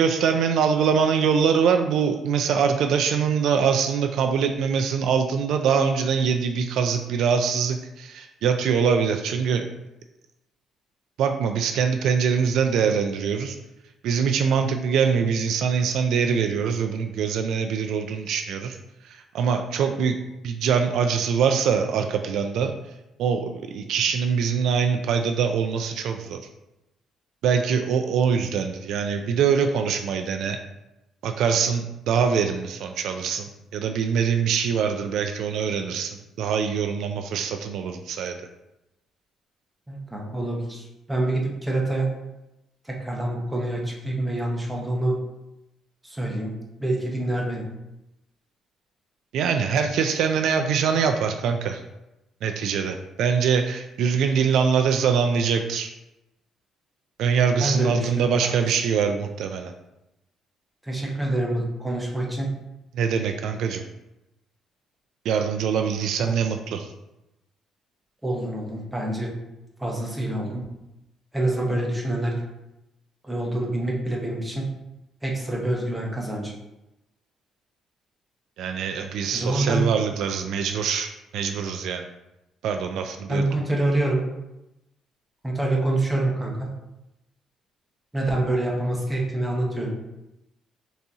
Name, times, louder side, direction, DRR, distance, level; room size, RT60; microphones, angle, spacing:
voice 1, 0.0-9.7 11.2-13.6 14.0-18.8 19.0-20.2 20.4-22.7 23.2-26.4 27.4-30.6 31.2-38.4 49.3-51.8 52.4-55.9 57.2-59.7 62.9-63.8 65.3-66.9 78.6-82.1 82.6-83.5, right 6 dB, 75° right, 5 dB, 0.3 m, -23 dB
voice 2, 39.9-42.1 42.9-45.2 46.0-46.5 46.8-47.7 57.6-58.1 60.8-62.5 66.2-66.3 68.2-69.3 69.8-70.7 71.3-72.4 73.2-74.7 75.2-76.5 79.3-79.8 83.3-84.2 85.4-86.7 88.1-89.9, right 1 dB, 5° right, -1 dB, 0.8 m, -26 dB
3.9 x 2.8 x 3.5 m, 0.92 s
cardioid pair, 145°, 0 cm